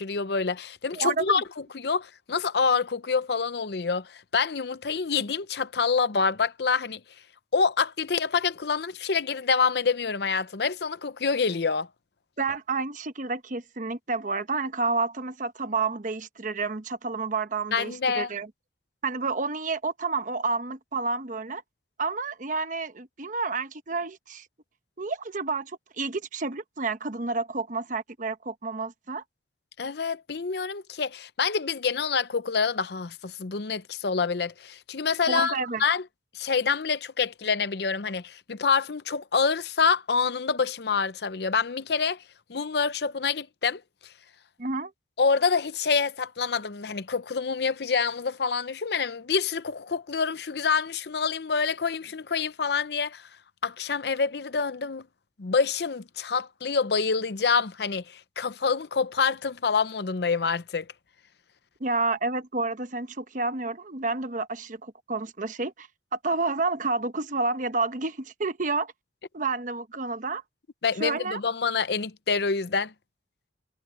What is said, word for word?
yapıştırıyor böyle. Diyorum çok Orada ağır kokuyor. Nasıl ağır kokuyor falan oluyor. Ben yumurtayı yediğim çatalla, bardakla hani o aktiviteyi yaparken kullandığım hiçbir şeyle geri devam edemiyorum hayatımda. Hepsi ona kokuyor geliyor. Ben aynı şekilde kesinlikle bu arada hani kahvaltıda mesela tabağımı değiştiririm, çatalımı bardağımı Ben de. değiştiririm. Hani böyle o niye o tamam o anlık falan böyle. Ama yani bilmiyorum erkekler hiç niye acaba çok da ilginç bir şey biliyor musun? Yani kadınlara kokması, erkeklere kokmaması. Evet, bilmiyorum ki. Bence biz genel olarak kokulara da daha hassasız. Bunun etkisi olabilir. Çünkü Bu mesela arada evet. ben şeyden bile çok etkilenebiliyorum. Hani bir parfüm çok ağırsa anında başımı ağrıtabiliyor. Ben bir kere mum workshop'una gittim. Hı hı. Orada da hiç şey hesaplamadım. Hani kokulu mum yapacağımızı falan düşünmedim. Bir sürü koku kokluyorum. Şu güzelmiş, şunu alayım, böyle koyayım, şunu koyayım falan diye. Akşam eve bir döndüm. Başım çatlıyor, bayılacağım. Hani kafamı kopartın falan modundayım artık. Ya evet bu arada seni çok iyi anlıyorum. Ben de böyle aşırı koku konusunda şeyim. Hatta bazen K dokuz falan diye dalga geçiliyor. Ben de bu konuda. Ben, benim de Şöyle babam bana enik der o yüzden.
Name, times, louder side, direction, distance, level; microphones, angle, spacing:
voice 1, 0.0-1.4 1.7-7.0 7.5-11.9 17.7-18.3 29.8-36.0 36.3-42.2 42.5-43.8 45.2-53.3 53.6-55.1 55.4-60.9 70.8-72.9, left 5 dB, 65° left, 0.7 m, -26 dB
voice 2, 0.9-1.4 12.4-18.5 19.0-21.6 22.0-24.5 25.0-29.2 35.3-35.8 44.6-44.9 61.8-68.9 69.3-70.4 71.0-71.4, right 3 dB, 45° right, 1.0 m, -30 dB
head